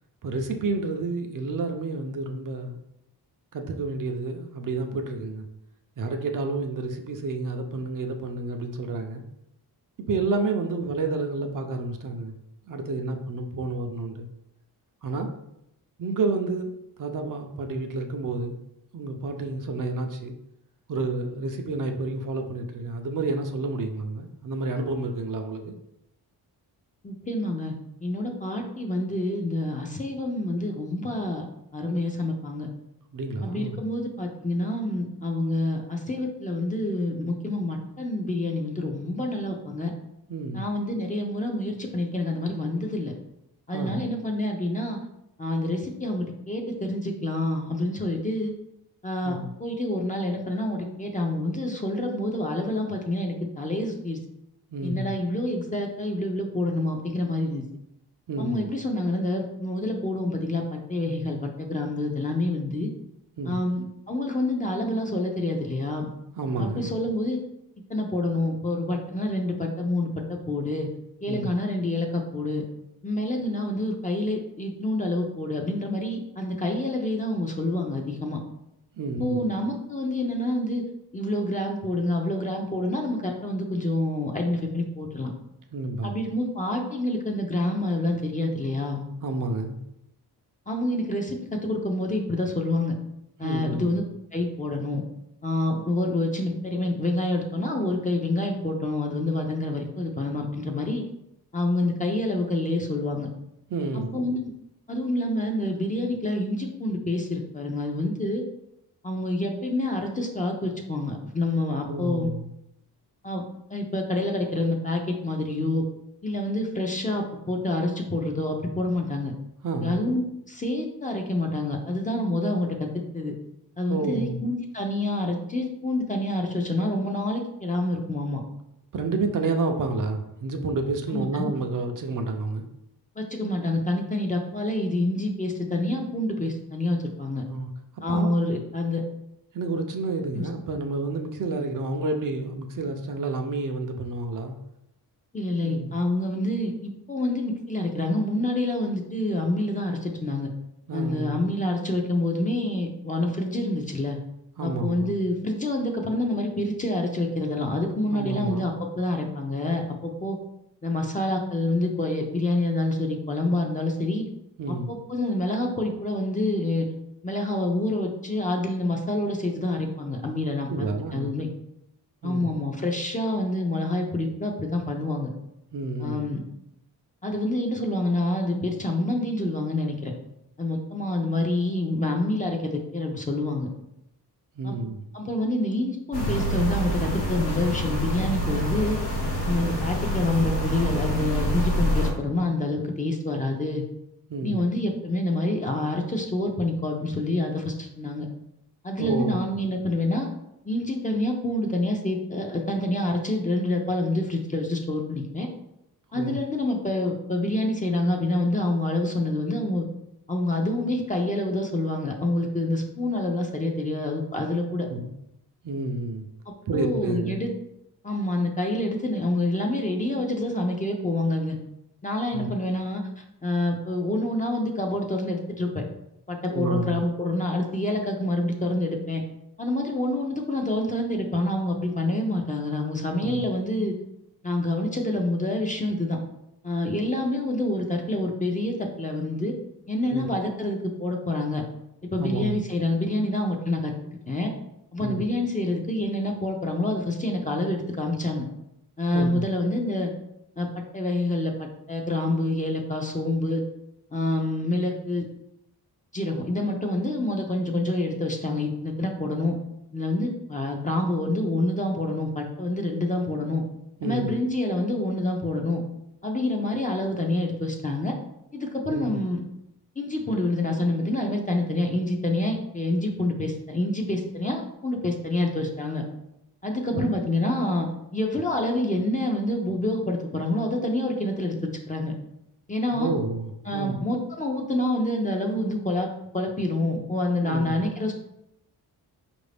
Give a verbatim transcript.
இப்போ ரெசிபின்றது எல்லாருமே வந்து ரொம்ப கத்துக்க வேண்டியது அப்படி தான் போயிட்டுருக்குங்க. யார கேட்டாலும் இந்த ரெசிபி செய்யுங்க, அத பண்ணுங்க, இத பண்ணுங்க அப்படின்னு சொல்றாங்க. இப்ப எல்லாமே வந்து வலைதளங்கள்ல பார்க்க ஆரம்பிச்சுட்டாங்க. அடுத்தது என்ன பண்ணணும், போணும் வரணுன்ட்டு. ஆனா, உங்க வந்து தாத்தா, பா பாட்டி வீட்ல இருக்கும்போது, உங்க பாட்டி சொன்ன எதனாச்சு ஒரு ரெசிபிய நான் இப்போ வரைக்கும் ஃபாலோ பண்ணிட்டுருக்கேன். அது மாரி எதனா சொல்ல முடியுமாங்க? அந்த மாரி அனுபவம் இருக்குங்களா உங்களுக்கு? நிச்சயமாங்க. என்னோட பாட்டி வந்து இந்த அசைவம் வந்து ரொம்ப அருமையா சமைப்பாங்க. அப்படிங்களா? அப்படி இருக்கும்போது பார்த்தீங்கன்னா, ம் அவங்க அசைவத்தில வந்து முக்கியமா மட்டன் பிரியாணி வந்து ரொம்ப நல்லா வைப்பாங்க. ம். நான் வந்து நெறைய முறை முயற்சி பண்ணியிருக்கேன். எனக்கு அந்த மாரி வந்ததில்ல. ஆ. அதனால என்ன பண்ணேன் அப்படின்னா, அ அந்த ரெசிபி அவங்ககிட்ட கேட்டு தெரிஞ்சுக்கலாம் அப்படின்னு சொல்லிட்டு, அ ம். போயிட்டு ஒரு நாள் என்ன பண்ணேன்னா, அவங்ககிட்ட கேட்டேன். அவங்க வந்து சொல்றபோது அளவெல்லாம் பார்த்தீங்கன்னா, எனக்கு தலையே சுத்திருச்சு. என்னடா ம். இவ்ளோ எக்ஸாக்ட்டா இவ்ளோ இவ்ளோ போடணுமா? அப்படிங்கிற மாரி இருந்துச்சு. அவங்க ம். எப்படி சொன்னாங்கன்னா, இந்த முதல்ல போடுவோம் பார்த்தீங்களா? பட்டை வகைகள், பட்டை, கிராம்பு இதெல்லாமே வந்து ம். ஆம் அவங்களுக்கு வந்து இந்த அளவெல்லாம் சொல்ல தெரியாது இல்லையா? ஆமாங்க. அப்படி சொல்லும்போது, இத்தனை போடணும். இப்போ ஒரு பட்டைனா ரெண்டு பட்டை, மூணு பட்டை போடு. ம். ஏலக்காய்னா ரெண்டு ஏலக்காய் போடு. மிளகுனா வந்து ஒரு கையில இத்துணூண்டு அளவு போடு. அப்படின்ற மாரி அந்த கையளவே தான் அவங்க சொல்லுவாங்க அதிகமா. அப்போ ம். நமக்கு வந்து என்னன்னா வந்து, இவ்ளோ கிராம் போடுங்க, அவ்ளோ கிராம் போடுன்னா நம்ம கரெக்ட்டா வந்து கொஞ்சம் ஐடென்டிஃபை பண்ணி போட்டுறலாம். கண்டிப்பா. அப்படி இருக்கும்போது பாட்டிங்களுக்கு அந்த கிராம் அளவுலாம் தெரியாது இல்லையா? ஆமாங்க. அவங்க எனக்கு ரெசிபி கத்துக் குடுக்கும்போதே இப்படிதான் சொல்லுவாங்க. அ இது ம். வந்து ஒரு கை போடணும். ஆ ஒரு ஒரு சின்ன பெரிய வெங் வெங்காயம் எடுத்தோம்னா, ஒரு கை வெங்காயம் போடணும். அது வந்து வதங்குற வரைக்கும் இது பண்ணணும் அப்படின்ற மாரி, அவங்க இந்த கை அளவுகள்லயே சொல்லுவாங்க. அப்போ ம். வந்து அதுவும் இல்லாம இந்த பிரியாணிக்குலாம் இஞ்சி பூண்டு பேஸ்ட் இருக்கு பாருங்க. அது வந்து அவங்க எப்பயுமே அரைச்சு ஸ்டாக் வச்சுக்குவாங்க. நம்ம ஓ! அப்போ அ இப்ப கடையில கிடைக்கிற இந்த பாக்கெட் மாதிரியோ, இல்ல வந்து ஃப்ரெஷ்ஷா அப்ப போட்டு அரைச்சு போடுறதோ அப்படி போட மாட்டாங்க. ஆ. அதுவும் சேர்த்து அரைக்க மாட்டாங்க. அதுதான் நான் மொத அவங்கட்ட கத்துக்கிட்டது. அது ஓ! வந்து இஞ்சி தனியா அரைச்சு, பூண்டு தனியா அரைச்சு வச்சோம்னா, ரொம்ப நாளைக்கு கெடாம இருக்குமாமா. இப்ப ரெண்டுமே தனியா தான் வப்பாங்களா? இஞ்சி பூண்டு பேஸ்ட்டுன்னு ஆமா. ஒண்ணா தனி நமக்கு வச்சுக்க மாட்டாங்க அவங்க. வச்சுக்க மாட்டாங்க. தனித்தனி டப்பால இது இஞ்சி பேஸ்ட் தனியா, பூண்டு பேஸ்ட் தனியா வச்சிருப்பாங்க. ஆ. அப்ப அவங்க ஒரு அந்த எனக்கு ஒரு சின்ன இதுங்க. அப்ப நம்ம வந்து மிக்ஸில அரைக்கிறோம். அவங்க எப்படி மிக்ஸில அரைச்சுட்டாங்களா? இல்ல அம்மி வந்து பண்ணுவாங்களா? இல்ல, இல்ல. ம். அவங்க வந்து இப்போ வந்து மிக்ஸில அரைக்கிறாங்க. முன்னாடிலாம் வந்துட்டு அம்மில தான் அரைச்சுட்டு இருந்தாங்க. ஆ. அந்த அம்மில அரைச்சு வைக்கும்போதுமே ஆனா ஃப்ரிட்ஜ் இருந்துச்சுல்ல. அப்போ ஆமாமா. வந்து ஃப்ரிட்ஜ் வந்ததுக்கப்புறம் தான் இந்த மாரி பிரிச்சு அரைச்சு வைக்கிறதெல்லாம். அதுக்கு முன்னாடிலாம் ஆமாமா. வந்து அப்பப்போ தான் அரைப்பாங்க. அப்பப்போ இந்த மசாலாக்கள் வந்து கொ பிரியாணியா இருந்தாலும் சரி, குழம்பா இருந்தாலும் சரி, ம். அப்பப்போ அந்த மிளகா பொடி கூட வந்து மிளகாவ ஊற வச்சு, அதில இந்த மசாலோட சேர்த்து தான் அரைப்பாங்க. அம்மில நான் அப்படிங்களா? பார்த்துருக்கேன் அதுவுமே. ம். ஆமாமா. ஃப்ரெஷ்ஷா வந்து மிளகாய் பொடி கூட அப்படிதான் பண்ணுவாங்க. ம். ஆம். அது வந்து என்ன சொல்லுவாங்கன்னா, அது பேரு சம்மந்தின்னு சொல்லுவாங்கன்னு நெனைக்கிறேன். அது மொத்தமா அந்த மாரி அம்மில அரைக்கிறதுக்கு பேர் அப்படி சொல்லுவாங்க. அப் ம். அப்புறம் வந்து இந்த இஞ்சி பூண்டு பேஸ்ட்ட வந்து அவங்கட்ட கத்துக்கிட்ட முதல் விஷயம் பிரியாணிக்கு வந்து நம்ம இந்த பாக்கெட்ல வாங்குற பொடிகள் அந்த இஞ்சி பூண்டு பேஸ்ட் போட்டோம்னா அந்த அளவுக்கு டேஸ்ட் வராது. நீ ம். வந்து எப்பவுமே இந்த மாரி அ அரைச்சு ஸ்டோர் பண்ணிக்கோ அப்படின்னு சொல்லி அத ஃபர்ஸ்ட்டு சொன்னாங்க. ஓ! அதுலேருந்து நானுமே என்ன பண்ணுவேன்னா, இஞ்சி தனியா, பூண்டு தனியா சேர்த்து அ தனித்தனியா அரைச்சு ரெண்டு டப்பால வந்து ஃப்ரிட்ஜ்ல வச்சு ஸ்டோர் பண்ணிக்குவேன். ஓ! அதுலேருந்து நம்ம இப்ப இப்ப பிரியாணி செய்றாங்க அப்படின்னா வந்து அவங்க அளவு சொன்னது வந்து அவங்க அவங்க அதுவுமே கையளவு தான் சொல்லுவாங்க. அவங்களுக்கு இந்த ஸ்பூன் அளவுலாம் சரியா தெரியாது. அது அதுல கூட. ம். ம். ம். அப்போ புரியுது, புரியுதுங்க. எடுத் ஆமா. அந்த கையில எடுத்து ந அவங்க எல்லாமே ரெடியா வச்சுட்டு தான் சமைக்கவே போவாங்கங்க. நான்லாம் என்ன ம். பண்ணுவேன்னா, அ இப்போ ஒண்ணு ஒண்ணா வந்து கபோர்டு தொறந்து எடுத்துட்டு இருப்பேன். பட்டை போடுறோம், ஆ. கிராம்பு போடுறோம்னா, அடுத்து ஏலக்காய்க்கு மறுபடியும் தொறந்து எடுப்பேன். அந்த மாதிரி ஒண்ணு ஒண்ணுத்துக்கும் நான் தொறந்து தொறந்து எடுப்பேன். ஆனா அவங்க அப்படி பண்ணவே மாட்டாங்க. அவங்க சமையல்ல ம். வந்து நான் கவனிச்சதுல முத விஷயம் இதுதான். அ எல்லாமே வந்து ஒரு தட்டுல ஒரு பெரிய தட்டுல வந்து என்னென்ன ம். வதக்குறதுக்கு போட போறாங்க. இப்ப ஆமாமா. பிரியாணி செய்றாங்க. பிரியாணி தான் அவங்கட்ட நான் கத்துக்கிட்டேன். அப்போ அந்த ம். பிரியாணி செய்றதுக்கு என்னென்ன போட போறாங்களோ, அத ஃபர்ஸ்ட்டு எனக்கு அளவு எடுத்து காமிச்சாங்க. அ ஓ! முதல்ல வந்து இந்த அ பட்டை வகைகள்ல பட்டை, கிராம்பு, ஏலக்காய், சோம்பு, அ மிளகு, ஜீரகம் இத மட்டும் வந்து மொத கொஞ்சம் கொஞ்சம் எடுத்து வச்சுட்டாங்க. இத்தன இத்தன போடணும். இதுல வந்து அ கிராம்பு வந்து ஒண்ணு தான் போடணும். பட்டை வந்து ரெண்டு தான் போடணும். அது மாரி ம். பிரிஞ்சி இல வந்து ஒண்ணு தான் போடணும். அப்படிங்கிற மாரி அளவு தனியா எடுத்து வச்சுட்டாங்க. இதுக்கப்புறம் நம் ம். இஞ்சி பூண்டு விழுது நான் சொன்னேன் பார்த்தீங்களா? அது மாரி தனித்தனியா இஞ்சி தனியா, இஞ்சி பூண்டு பேஸ்ட் இஞ்சி பேஸ்ட் தனியா, பூண்டு பேஸ்ட் தனியா எடுத்து வச்சுட்டாங்க. அதுக்கப்புறம் பார்த்தீங்கன்னா, எவ்வளோ அளவு எண்ணெய் வந்து உபயோகப்படுத்த போறாங்களோ, அத தனியா ஒரு கிண்ணத்துல எடுத்து வச்சுக்கிறாங்க. ஏன்னா, ஓ! அ ஆ. மொத்தமா ஊத்துனா வந்து அந்த அளவு வந்து கொழாப் கொழப்பிரும். ஓ அந்த நான் ம். நெனைக்கிற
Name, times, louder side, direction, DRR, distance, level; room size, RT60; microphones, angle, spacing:
voice 1, 0.2-2.8 3.5-5.4 6.0-9.2 10.1-12.3 12.7-14.3 15.0-15.3 16.0-16.7 17.0-18.6 18.9-20.3 20.9-25.7 33.1-33.8 40.3-40.7 43.7-44.1 49.2-49.5 54.7-55.1 58.3-58.7 63.4-63.6 66.4-66.9 71.3-71.6 79.0-79.5 85.7-86.1 89.2-89.8 93.4-94.0 103.7-104.2 111.9-112.5 119.6-120.0 123.9-124.4 128.9-132.7 137.5-137.7 138.0-138.3 139.5-144.6 145.6-145.9 150.9-151.5 154.6-155.2 158.1-158.7 164.6-164.9 170.7-171.4 172.2-172.6 175.7-176.3 184.6-185.0 194.3-194.7 199.0-199.4 206.1-206.4 214.9-215.1 215.6-216.3 216.7-217.4 222.3-222.5 226.5-227.0 233.2-233.4 240.1-240.3 242.2-242.6 245.0-245.2 249.1-249.5 264.0-264.4 268.9-269.2 276.9-277.1 282.9-284.0 287.4-287.8, right 3 dB, 55° right, 5 dB, 0.5 m, -30 dB
voice 2, 27.0-27.8 28.0-31.4 31.7-32.7 33.4-39.9 40.5-43.1 43.7-45.0 45.4-48.5 49.0-54.2 54.8-57.6 58.4-62.9 63.4-66.1 66.6-67.4 67.9-70.9 71.2-72.6 73.0-78.4 79.2-80.8 81.1-85.3 86.0-89.1 90.7-92.9 93.4-94.0 94.3-95.0 95.4-101.0 101.5-103.3 104.1-104.4 104.9-108.4 109.0-112.3 113.2-113.4 113.7-115.8 116.2-119.3 119.8-123.3 123.8-128.4 131.1-131.5 133.2-137.4 138.0-139.0 140.4-140.5 145.3-150.5 150.9-154.2 154.6-160.4 160.8-164.2 164.7-166.9 167.2-170.9 171.1-171.5 172.2-175.3 176.0-176.4 177.2-180.1 180.6-183.7 184.6-184.8 185.1-189.0 189.5-193.8 194.4-198.3 198.8-200.3 200.7-205.5 206.1-209.9 210.3-214.9 216.5-217.5 218.0-221.6 222.0-223.0 223.4-225.8 226.3-229.2 229.6-233.9 234.4-236.2 236.6-239.5 239.9-241.6 242.1-243.9 244.3-244.5 244.9-248.4 249.0-250.1 250.6-253.6 254.1-255.2 256.1-259.6 259.9-263.6 264.0-265.8 266.2-268.1 268.5-269.4 270.0-276.0 276.6-277.9 278.1-282.1 282.7-283.1 283.7-288.1, left 1 dB, 20° left, 1 dB, 0.5 m, -27 dB
sound 1, 186.1-192.1, equal, 70° left, 1.0 m, -26 dB
4.8 x 2.6 x 3.3 m, 0.82 s
wide cardioid pair, 130°, 40 cm